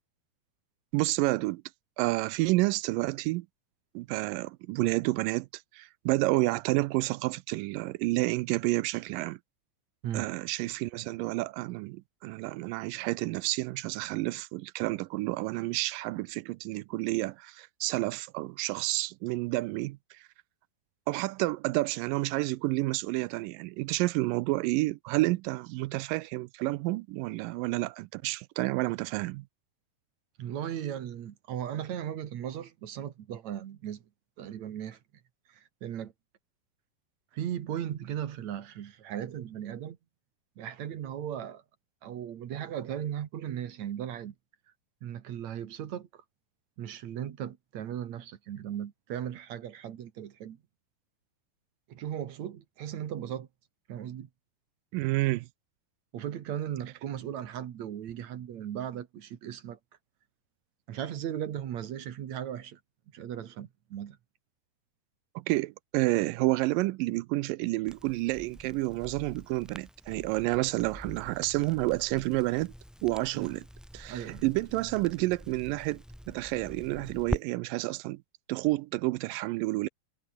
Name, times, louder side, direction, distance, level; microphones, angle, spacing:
voice 1, 0.9-1.6 2.0-3.5 4.0-5.5 5.7-9.4 10.1-20.3 21.1-29.5 54.9-55.5 65.4-72.7 73.0-73.6 73.9-78.2 78.5-79.9, right 20 dB, 80° right, 2.1 m, -30 dB
voice 2, 10.0-10.3 30.4-34.0 34.4-35.0 35.5-36.1 37.3-40.0 40.6-41.6 42.0-44.3 45.0-46.2 46.8-50.6 51.9-53.5 53.9-54.3 56.1-59.8 60.9-62.8 63.1-64.2 73.3-73.5 74.1-74.5, right 10 dB, 60° right, 2.5 m, -37 dB
Crackle, 67.8-77.4, equal, ahead, 1.9 m, -43 dB
omnidirectional pair, 4.2 m